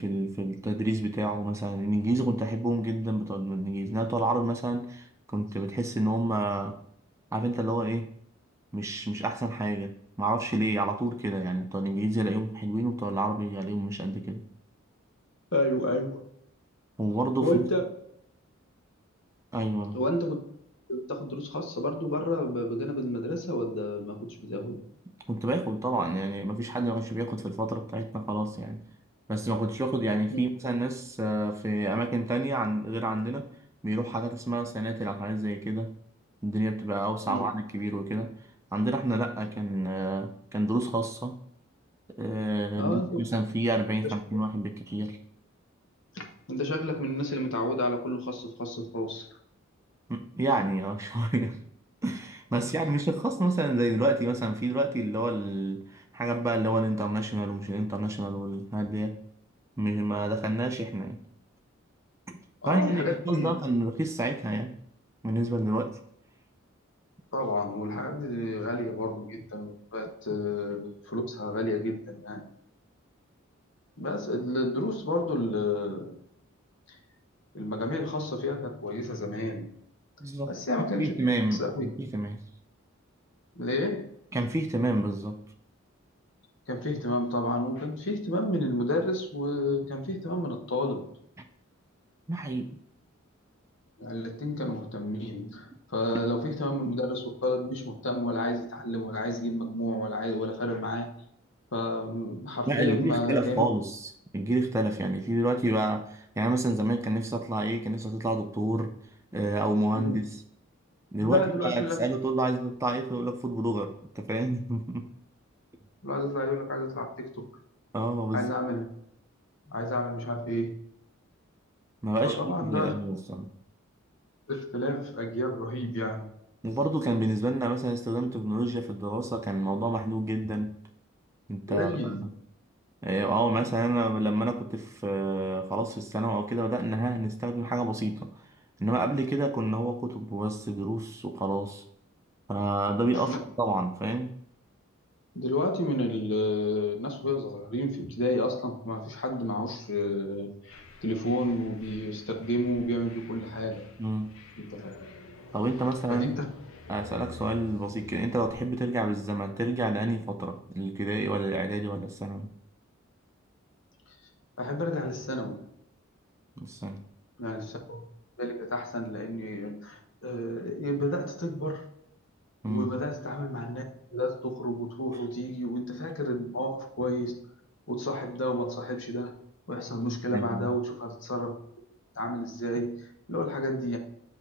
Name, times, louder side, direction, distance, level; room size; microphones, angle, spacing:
voice 1, 0.0-5.1 5.3-6.8 7.3-8.1 8.7-14.4 17.0-17.6 19.5-20.0 25.3-28.8 29.3-33.5 33.8-35.9 36.4-38.3 38.7-41.4 42.2-45.2 50.1-51.6 52.0-59.2 59.8-61.2 62.7-64.7 65.2-66.0 80.2-80.5 81.0-82.4 84.3-85.4 92.3-92.7 102.7-109.0 109.3-110.2 111.1-115.1 117.9-118.5 122.0-123.5 126.6-130.7 131.5-131.9 133.0-138.3 138.8-141.8 142.5-144.4 154.0-154.3 155.5-156.3 156.9-162.5 166.6-167.0 172.6-172.9 180.3-180.7, right 1 dB, 15° right, 0.4 m, -29 dB
voice 2, 15.5-16.3 17.4-17.8 19.9-20.4 20.9-24.8 30.3-30.4 37.2-37.5 42.7-43.1 44.0-44.1 46.1-49.3 62.6-63.5 67.3-72.5 74.0-76.2 76.9-77.0 77.5-79.7 80.5-81.1 81.6-81.8 83.6-84.1 86.7-91.1 94.0-101.1 101.7-103.6 109.9-110.2 111.2-112.0 116.0-117.5 118.3-118.8 119.7-120.8 122.2-122.9 124.5-126.3 131.7-132.3 143.1-143.4 145.3-153.8 154.6-154.9 156.1-156.5 164.6-165.6 167.4-168.0 168.4-171.9 172.6-173.8 174.1-177.3 177.9-179.4 179.7-181.5 182.2-184.0, left 1 dB, 60° left, 1.0 m, -31 dB
sound 1, 150.7-158.7, left 3 dB, 80° left, 0.6 m, -47 dB
8.1 x 2.9 x 4.4 m
head